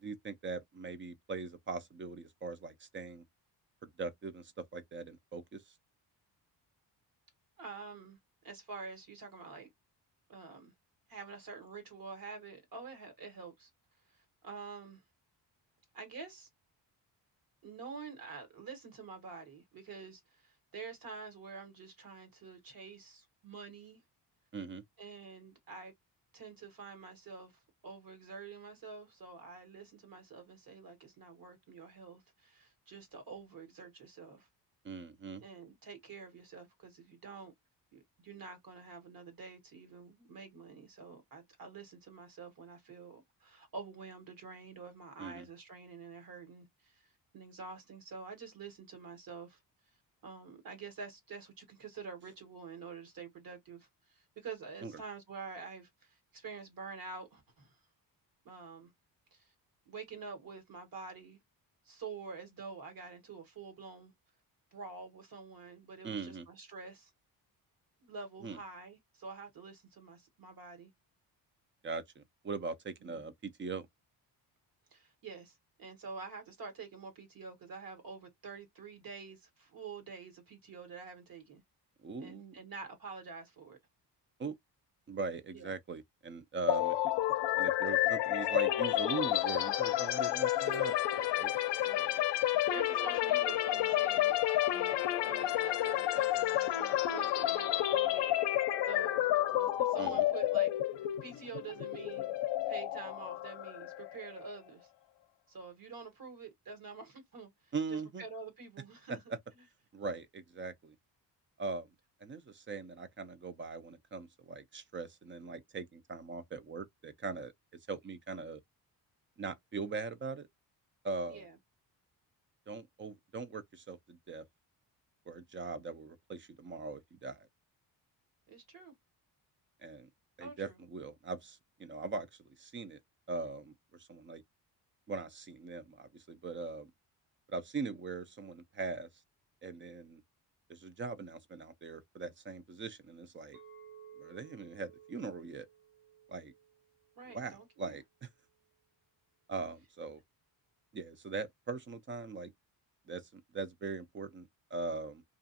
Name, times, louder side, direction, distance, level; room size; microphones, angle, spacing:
voice 1, 0.0-3.2 3.8-5.7 24.5-24.8 34.8-35.4 45.2-45.5 54.8-54.9 66.0-66.5 68.4-68.6 71.8-73.9 82.0-82.5 84.4-84.5 85.1-87.0 87.5-91.8 100.0-100.2 107.7-108.2 109.1-109.2 109.9-110.9 111.6-111.9 112.2-117.5 117.9-118.6 119.4-120.5 121.0-121.4 122.7-124.4 125.3-127.5 129.8-130.1 130.4-132.3 132.6-133.0 133.3-134.4 135.1-136.9 137.5-139.1 139.6-140.2 140.7-143.6 144.2-145.7 146.3-146.5 147.3-148.3 149.5-150.2 150.9-152.5 153.1-155.2, right 4 dB, 30° right, 0.5 m, -41 dB
voice 2, 7.6-8.2 8.4-9.7 10.3-10.7 11.1-13.7 14.1-15.0 15.9-16.5 17.6-24.0 25.0-25.9 26.3-34.5 35.4-37.5 37.9-49.6 50.2-57.8 58.4-58.9 59.3-59.5 59.8-61.4 61.8-64.1 64.7-67.1 68.0-70.9 73.0-73.2 74.9-81.6 82.2-83.8 85.5-85.7 91.8-92.1 92.7-98.6 98.9-99.2 99.5-100.7 101.0-102.3 102.7-104.9 105.5-109.3 121.3-121.6 128.5-128.9 130.4-130.8 147.2-148.0, right 4 dB, 55° right, 1.4 m, -48 dB
sound 1, 86.7-104.4, left 14 dB, 75° left, 0.6 m, -31 dB
Chink clink, 143.5-147.8, right 8 dB, 75° right, 1.3 m, -57 dB
2.4 x 2.4 x 2.7 m
cardioid pair, 110°, 42 cm